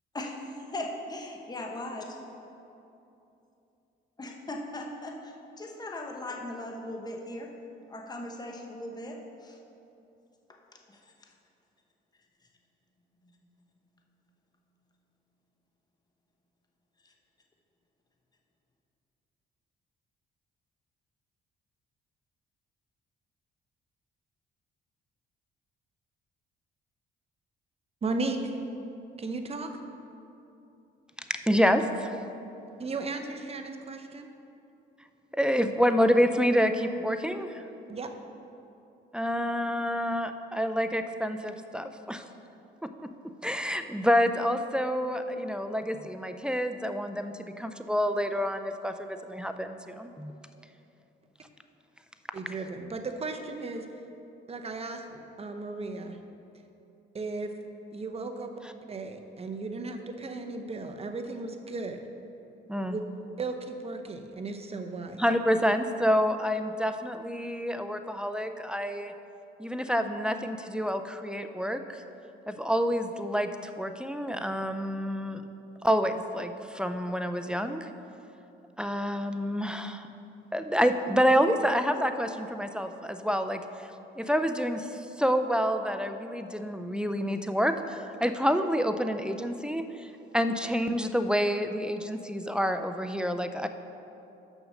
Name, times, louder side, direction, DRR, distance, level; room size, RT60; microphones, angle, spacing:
voice 1, 0.1-2.0 4.2-7.5 7.9-9.6 10.5-10.6 10.9-11.1 17.0-17.1, left 1 dB, 20° left, 1 dB, 1.0 m, -39 dB
voice 2, 28.0-28.5 29.2-29.7 32.8-34.3 37.9-38.1 52.3-53.9 54.5-56.2 57.1-57.5 57.9-58.5 58.9-62.0 62.9-63.0 63.4-65.2, right 3 dB, 30° right, 5 dB, 0.7 m, -35 dB
voice 3, 31.3-32.1 35.3-37.6 39.1-42.2 42.8-43.1 43.4-50.3 62.7-63.0 65.2-69.1 69.6-71.8 72.5-75.4 75.8-77.9 78.8-80.1 80.5-83.6 84.2-93.7, equal, 5° right, 7 dB, 0.4 m, -28 dB
6.3 x 6.2 x 6.3 m, 2.8 s
cardioid pair, 90°, 20 cm